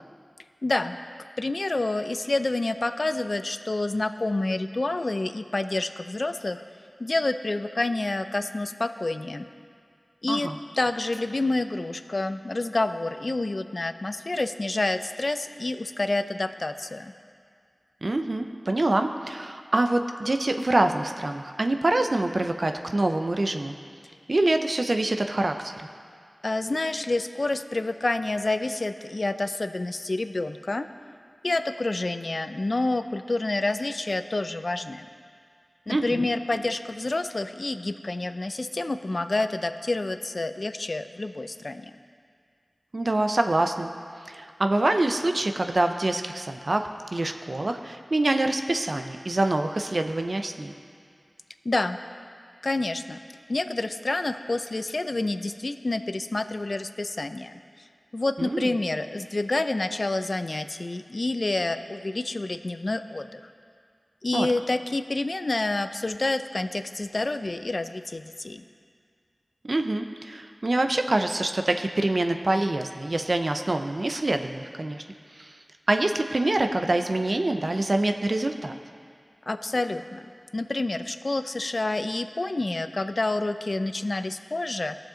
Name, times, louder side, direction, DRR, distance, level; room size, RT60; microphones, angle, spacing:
voice 1, 0.6-1.0 1.4-6.6 7.0-9.5 10.2-10.5 10.7-17.1 26.4-30.9 31.4-35.1 35.9-41.9 51.6-52.0 52.6-53.2 53.5-57.5 58.1-63.4 64.2-68.6 79.5-85.0, left 2 dB, 60° left, 10 dB, 0.4 m, -28 dB
voice 2, 18.0-23.7 24.3-25.9 35.9-36.2 42.9-43.9 44.2-50.7 58.4-58.7 64.3-64.5 69.6-75.0 75.3-78.7, right 2 dB, 60° right, 6 dB, 0.5 m, -25 dB
18.5 x 7.0 x 3.9 m, 2.2 s
wide cardioid pair, 55°, 0 cm